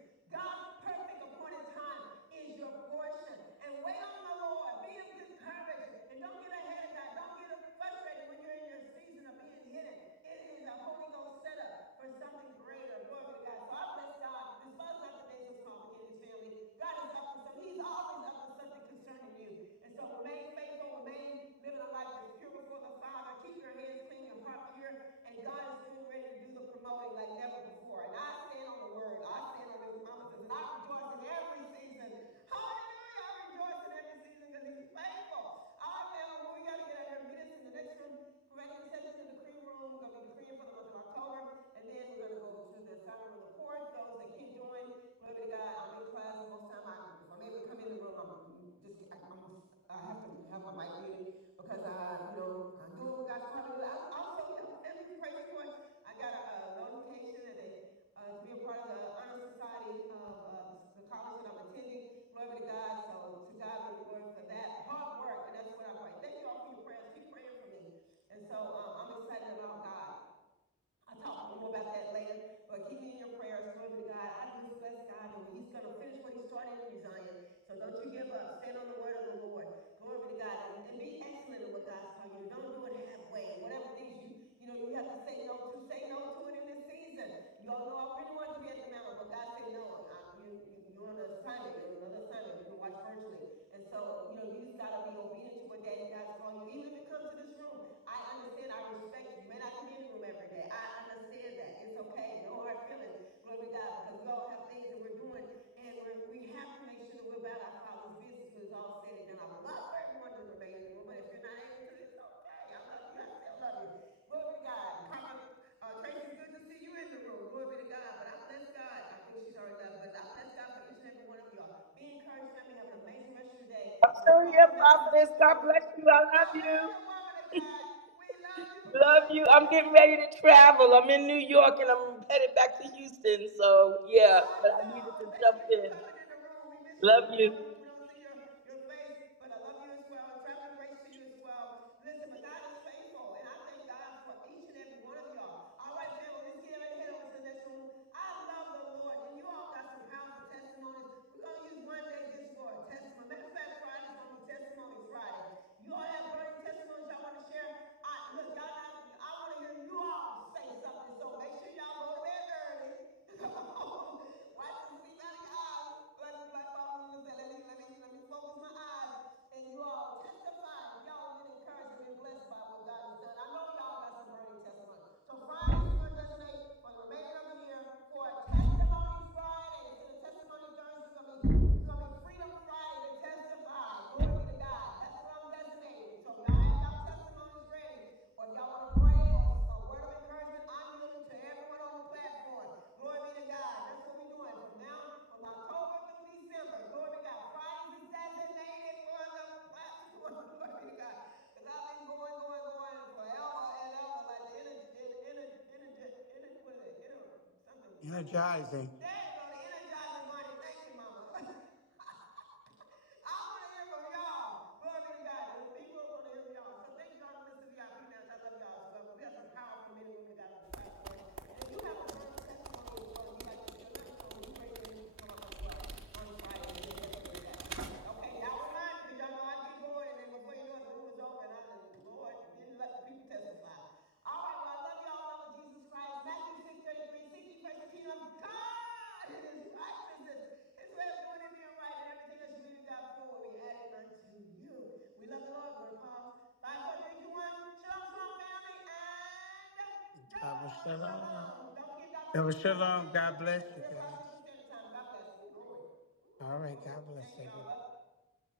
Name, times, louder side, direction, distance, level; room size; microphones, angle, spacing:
voice 1, 1.4-2.0 2.3-3.4 3.6-5.8 6.1-7.5 7.8-9.1 9.5-9.9 10.2-11.7 12.0-12.3 12.6-14.4 14.8-15.4 15.7-15.8 16.2-16.5 16.8-18.2 19.1-19.5 20.0-21.3 21.6-22.1 22.4-24.9 25.3-26.5 26.8-27.5 27.8-32.1 32.5-34.0 34.5-35.4 35.8-38.1 38.5-39.0 39.6-40.0 40.4-41.4 41.8-42.5 42.9-44.9 45.2-46.3 46.7-47.0 47.3-48.2 49.9-51.2 51.7-55.7 56.1-57.7 58.2-60.6 61.1-62.0 62.3-63.3 63.6-63.8 64.1-64.2 64.5-66.6 66.9-67.0 67.3-67.8 68.3-70.1 71.2-72.4 72.7-77.3 77.7-79.6 80.0-84.1 84.6-87.3 87.6-90.5 90.9-93.4 93.7-97.2 97.6-97.7 98.1-103.1 103.4-105.4 105.8-108.0 108.2-113.9 114.3-115.2 115.8-119.2 119.5-120.7 121.0-121.7 122.0-123.4 123.7-123.9 124.2-125.0 125.4-125.5 126.3-127.2 127.5-127.8 128.2-130.0 134.3-138.4 138.7-139.1 139.5-140.9 141.4-141.7 142.0-142.1 142.4-145.5 145.8-147.8 148.1-149.8 150.1-151.0 151.4-155.4 155.8-157.7 158.0-158.9 159.2-162.9 163.3-163.5 163.7-164.7 165.0-165.8 166.2-167.8 168.3-169.1 169.5-170.1 170.6-171.3 171.7-175.0 175.3-176.6 176.8-177.8 178.1-181.0 181.3-181.4 181.8-183.4 183.7-184.3 184.6-188.0 188.4-192.7 193.0-195.1 195.4-196.0 196.3-197.9 198.1-200.3 201.0-201.1 201.7-201.8 202.1-204.6 204.9-206.4 206.6-207.2 208.1-208.2 209.0-211.4 213.2-214.5 214.8-216.7 217.2-217.3 217.8-219.3 219.6-219.7 220.1-220.5 220.7-221.1 221.5-224.9 225.3-225.4 225.6-225.8 226.1-226.9 227.2-227.5 228.0-231.6 232.0-232.9 233.3-233.8 234.2-235.4 235.9-237.2 237.6-238.2 238.4-240.4 240.8-244.0 244.6-244.8 245.2-246.2 246.6-249.9 250.3-251.9 252.1-253.3 253.8-254.1 254.5-255.2 255.5-255.8 256.7-256.9 257.2-257.8, right 2 dB, 70° right, 5.9 m, -44 dB
voice 2, 124.3-126.9 128.9-134.8 135.4-135.9 137.0-137.5, right 3 dB, 35° right, 1.0 m, -21 dB
Thump thud, 175.6-176.1 178.5-179.2 181.4-181.9 184.2-184.7 186.5-187.1 188.9-189.9, equal, 55° right, 2.1 m, -27 dB
voice 3, 208.0-208.9 250.4-250.5 250.9-251.4 252.3-253.6 253.9-254.0 256.4-257.6, left 4 dB, 65° left, 0.8 m, -34 dB
sound 1, 220.7-228.3 228.5-228.7, right 3 dB, 85° right, 4.9 m, -46 dB
24.5 x 22.5 x 9.8 m
head